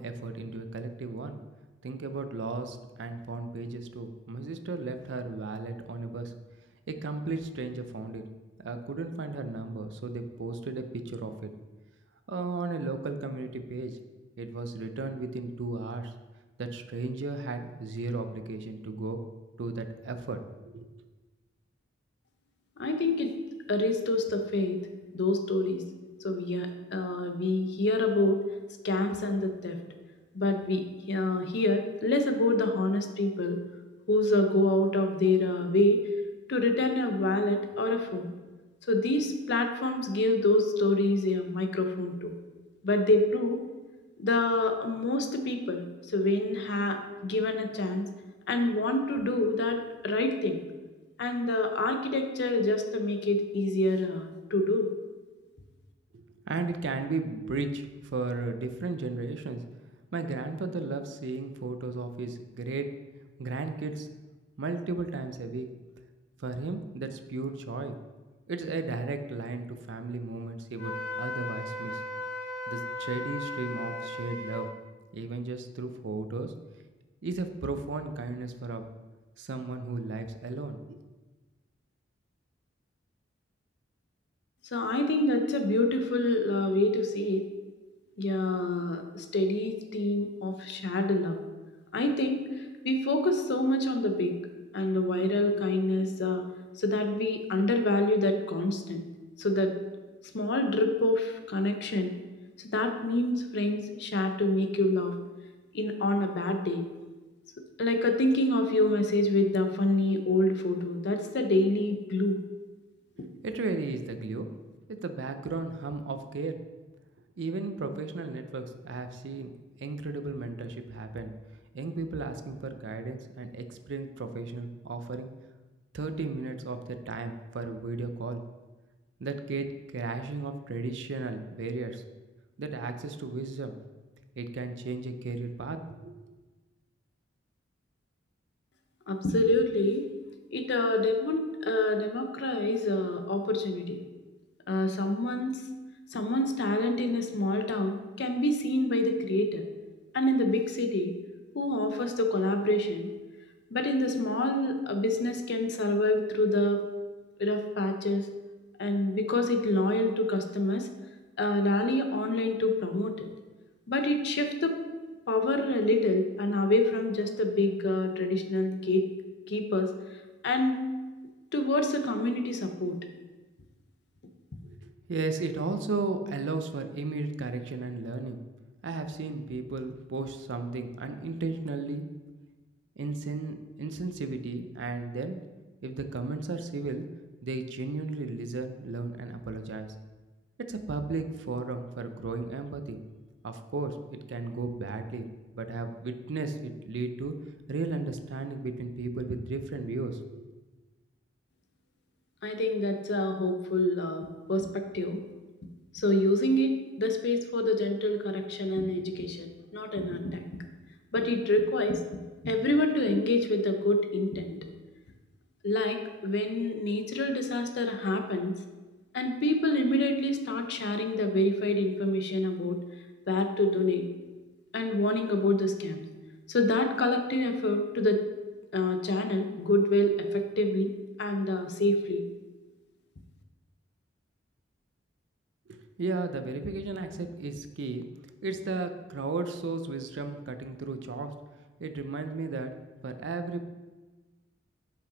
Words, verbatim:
effort into a collective one. Think about lost and found pages too. My sister left her wallet on a bus. A complete stranger found it. I couldn't find her number, so they posted a picture of it uh, on a local community page. It was returned within two hours. That stranger had zero obligation to go to that effort. I think it restores the faith, those stories. So we, are, uh, we hear about scams and the theft, but we uh, hear less about the honest people who uh, go out of their uh, way to return a wallet or a phone. So these platforms give those stories a microphone too, but they prove the most people. So when have given a chance and want to do that right thing, and the architecture just to make it easier uh, to do. And it can be bridge for different generations. My grandfather loves seeing photos of his great grandkids multiple times a week. For him, that's pure joy. It's a direct line to family moments he would otherwise miss. The steady stream of shared love, even just through photos, is a profound kindness for a, someone who lives alone. So I think that's a beautiful uh, way to see it. Yeah, steady stream of shared love. I think we focus so much on the big and the viral kindness, uh, so that we undervalue that constant. So that small drip of connection. So that memes friends share to make you laugh in on a bad day. So, like a thinking of you message with the funny old photo. That's the daily glue. It really is the glue. It's the background hum of care. Even professional networks, I have seen incredible mentorship happen. Young people asking for guidance and experienced professional offering thirty minutes of their time for a video call. That gate crashing of traditional barriers, that access to wisdom, it can change a career path. Absolutely. It uh, demon, uh, democratizes uh, opportunity. Uh, someone's someone's talent in a small town can be seen by the creator, and in the big city, who offers the collaboration. But in the small, a business can survive through the rough patches, and because it loyal to customers, uh, rally online to promote it. But it shifts the power a little and away from just the big uh, traditional gatekeepers and towards the community support. Yes, it also allows for immediate correction and learning. I have seen people post something unintentionally insen- insensitivity, and then if the comments are civil, they genuinely listen, learn, and apologize. It's a public forum for growing empathy. Of course, it can go badly, but I have witnessed it lead to real understanding between people with different views. I think that's a hopeful uh, perspective. So, using it, the space for the gentle correction and education, not an attack. But it requires everyone to engage with the good intent. Like when natural disaster happens and people immediately start sharing the verified information about where to donate and warning about the scams. So that collective effort to the uh, channel goodwill effectively and uh, safely. Yeah, the verification aspect is key. It's the crowdsourced wisdom cutting through jobs. It reminds me that for every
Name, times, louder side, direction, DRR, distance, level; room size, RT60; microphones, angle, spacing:
voice 1, 0.0-1.4 1.8-6.3 6.9-8.2 8.6-11.5 12.3-14.0 14.4-16.1 16.6-19.2 19.6-20.4 20.7-20.9 56.1-57.9 58.1-59.6 60.1-62.9 63.4-64.1 64.6-65.7 66.4-68.0 68.5-72.0 72.7-74.7 75.1-76.5 77.2-78.9 79.4-81.0 113.2-114.5 114.9-116.6 117.4-121.3 121.7-125.3 125.9-128.4 129.2-132.0 132.6-133.8 134.4-136.2 174.6-178.4 178.8-182.1 183.0-185.4 185.8-187.1 187.4-189.9 190.6-193.0 193.4-195.3 195.6-197.3 197.7-200.5 235.7-238.0 238.4-241.3 241.8-242.7 243.0-243.6, right 3 dB, 70° right, 9 dB, 0.5 m, -35 dB
voice 2, 22.8-23.3 23.7-24.8 25.1-25.8 26.2-28.4 28.8-29.8 30.3-33.6 34.1-36.0 36.5-38.3 38.9-42.3 42.8-43.6 44.2-45.8 46.1-48.1 48.5-50.6 51.2-54.9 84.7-87.5 88.2-91.4 91.9-94.4 94.7-96.4 96.8-99.0 99.4-99.8 100.3-102.1 102.6-105.2 105.7-106.8 107.8-112.4 139.1-140.0 140.5-144.0 144.7-145.6 146.1-149.6 150.1-151.1 151.5-153.1 153.7-156.8 157.4-158.3 158.8-160.9 161.4-163.3 163.9-164.8 165.3-169.1 169.5-169.9 170.4-170.8 171.5-173.0 202.4-205.2 205.9-210.6 211.1-212.0 212.4-214.6 215.6-218.6 219.1-222.8 223.3-224.1 224.7-226.0 226.5-228.2 228.7-230.9 231.2-232.3, left 1 dB, 65° left, 7 dB, 0.6 m, -27 dB
Wind instrument woodwind instrument, 70.8-74.7, left 2 dB, 85° left, 1.7 m, -36 dB
5.6 x 5.1 x 3.8 m, 1.2 s
head